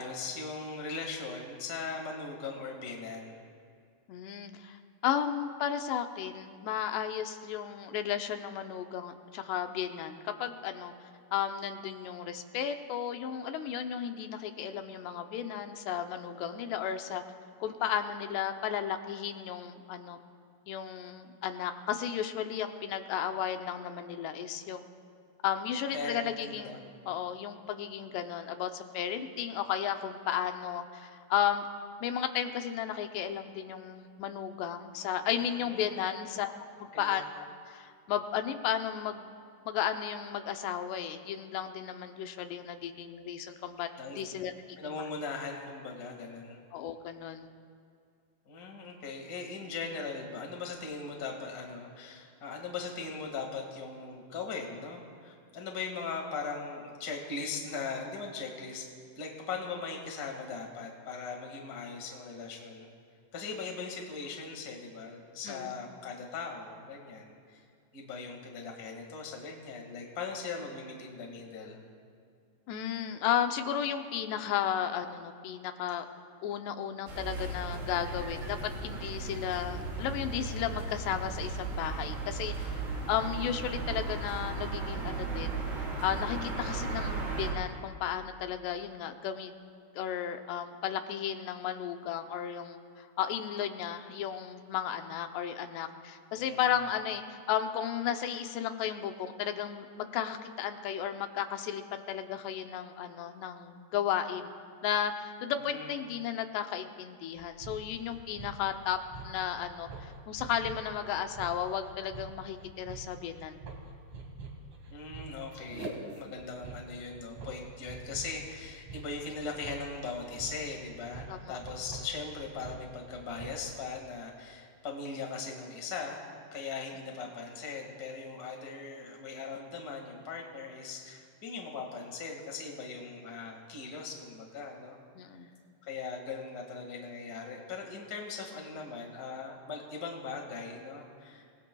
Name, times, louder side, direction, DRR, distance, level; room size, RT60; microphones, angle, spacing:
voice 1, 0.0-3.5 25.9-26.8 35.6-36.1 36.9-37.2 44.0-44.4 44.8-46.6 48.4-58.8 59.1-62.9 63.3-67.6 67.9-71.8 96.3-96.7 105.6-106.0 114.9-135.5 135.8-141.4, left 4 dB, 40° left, 1 dB, 1.4 m, -40 dB
voice 2, 4.1-4.8 5.0-10.9 11.3-17.2 17.6-20.2 20.7-24.9 25.4-26.7 27.1-31.6 32.0-36.5 36.8-39.3 39.7-44.5 44.8-45.0 46.7-47.5 65.5-65.7 72.7-76.1 76.4-82.8 83.1-89.5 90.0-104.5 104.8-109.0 109.2-113.6 121.3-121.6 135.2-135.5, left 9 dB, 85° left, 6 dB, 2.9 m, -34 dB
sound 1, 77.1-87.5, right 3 dB, 85° right, 6.5 m, -36 dB
sound 2, 107.3-123.8, right 3 dB, 55° right, 3.0 m, -45 dB
27.5 x 19.0 x 2.3 m, 2.3 s
omnidirectional pair, 4.8 m